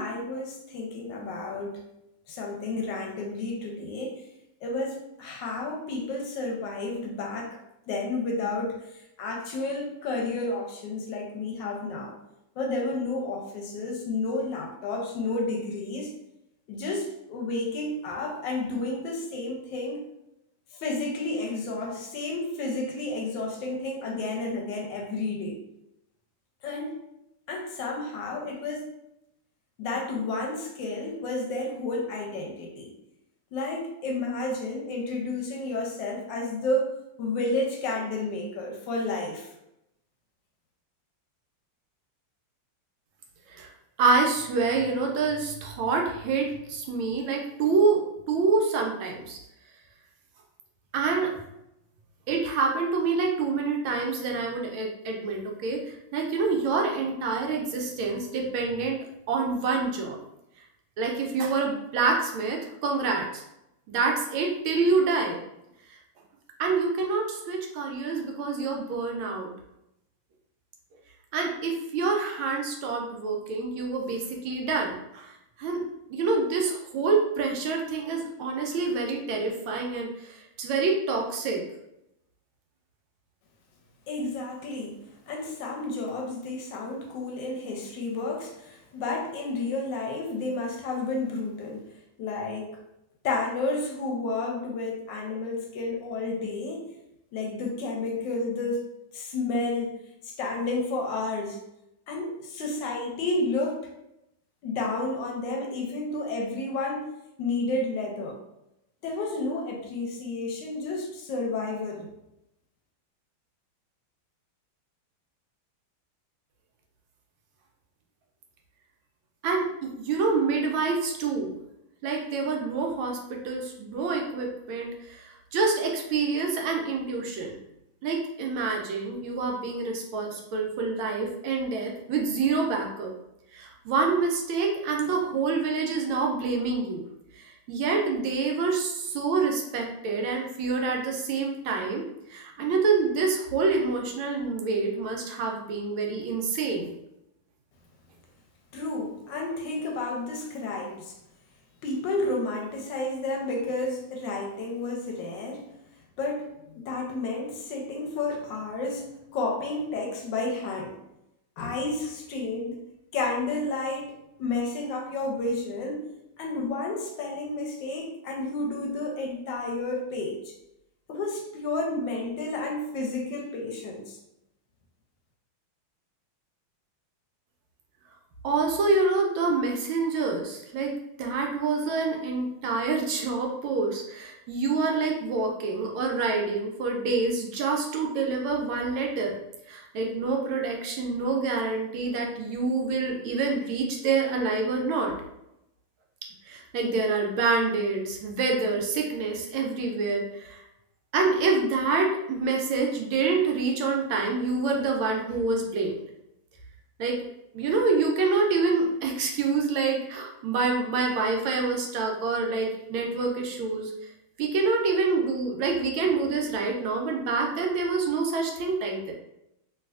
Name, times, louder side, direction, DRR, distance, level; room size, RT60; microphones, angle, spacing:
voice 1, 0.0-1.8 2.3-4.2 4.6-7.6 7.9-8.8 9.2-12.1 12.6-16.1 16.7-20.0 20.8-25.6 26.6-27.0 27.5-28.9 29.8-32.9 33.5-36.9 37.2-39.5 84.1-85.0 85.3-91.8 92.2-92.7 93.2-96.8 97.3-98.9 99.1-100.0 100.2-101.6 102.1-103.8 104.6-107.1 107.4-108.4 109.0-112.1 148.7-151.1 151.8-155.6 156.2-161.0 161.6-162.8 163.1-164.1 164.4-166.0 166.4-170.5 171.1-174.2, left 2 dB, 75° left, 0 dB, 1.2 m, -31 dB
voice 2, 44.0-49.4 50.9-51.3 52.3-55.8 56.1-59.0 59.3-60.2 61.0-63.4 63.9-65.4 66.6-69.5 71.3-75.3 75.6-75.8 76.1-81.6 119.4-121.5 122.0-127.6 128.0-133.1 133.5-137.0 137.4-142.0 142.3-146.9 178.4-180.9 181.2-189.4 189.7-195.1 196.5-200.6 201.1-205.9 207.0-207.2 207.5-213.9 214.4-219.1, right 4 dB, 90° right, 1 dB, 1.5 m, -27 dB
3.2 x 3.0 x 2.3 m, 0.85 s
omnidirectional pair, 2.2 m